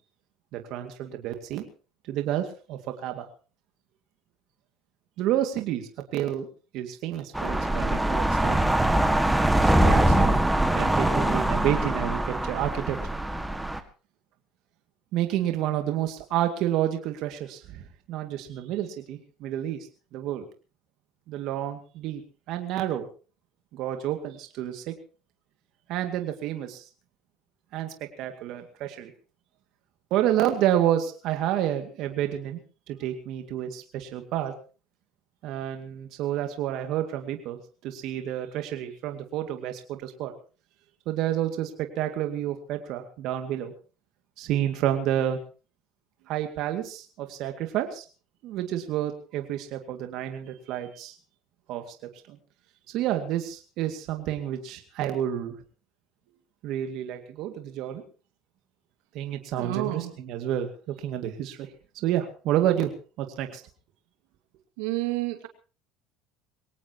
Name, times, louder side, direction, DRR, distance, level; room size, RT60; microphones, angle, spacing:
voice 1, 0.5-1.6 2.1-3.2 5.2-6.5 6.7-8.7 9.6-13.0 15.1-20.5 21.3-22.2 22.5-23.1 23.7-24.9 25.9-26.9 27.7-29.1 30.1-32.6 32.9-34.5 35.4-40.3 41.1-43.7 44.4-45.4 46.3-48.1 48.4-51.1 51.7-52.0 52.3-52.4 52.9-55.5 56.6-58.0 59.1-61.7 62.0-62.9 63.2-63.6, right 11 dB, 65° right, 5 dB, 2.2 m, -29 dB
sound 1, 7.3-13.8, right 1 dB, 5° right, 1.8 m, -23 dB
voice 2, 59.6-60.1 64.8-65.5, right 17 dB, 85° right, 6 dB, 2.4 m, -30 dB
22.5 x 18.0 x 3.0 m, 0.37 s
supercardioid pair, 105°, 0 cm